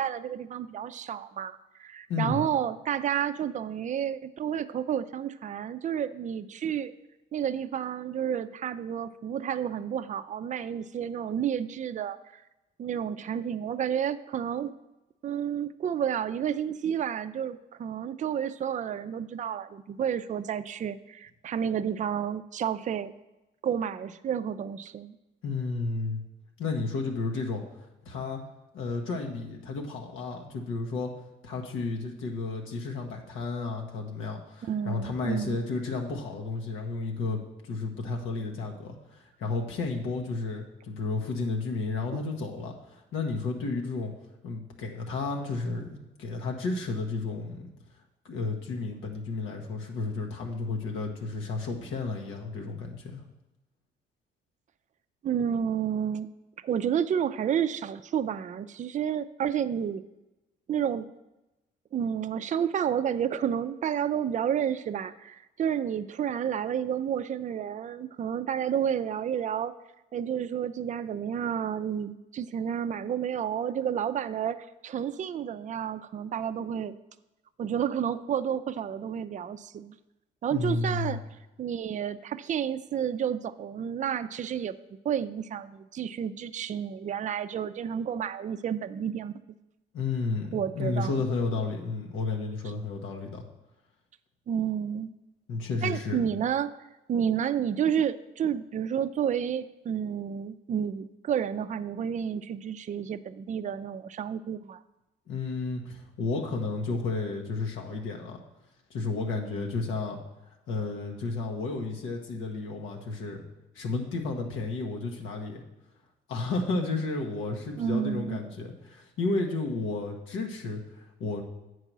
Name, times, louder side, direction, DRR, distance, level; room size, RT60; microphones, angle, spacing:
voice 1, 0.0-6.9 7.3-12.4 12.8-14.8 15.2-23.1 23.6-25.2 34.6-35.6 55.2-56.3 56.6-60.0 60.7-61.1 61.9-69.7 70.1-77.0 77.6-80.0 80.4-81.2 81.6-84.7 85.0-89.4 90.5-91.3 94.5-95.1 95.8-96.7 97.1-104.8 117.8-118.4, right 8 dB, 40° right, 12 dB, 0.4 m, -30 dB
voice 2, 2.1-2.5 25.4-26.2 26.6-27.6 28.0-28.4 28.7-31.1 31.4-44.1 44.4-47.7 48.2-53.2 80.5-81.2 89.9-93.4 95.5-96.2 105.3-108.4 108.9-110.2 110.7-113.4 113.7-115.6 116.3-121.4, left 3 dB, 85° left, 1 dB, 1.1 m, -32 dB
8.0 x 4.7 x 6.0 m, 0.99 s
cardioid pair, 90°, 20 cm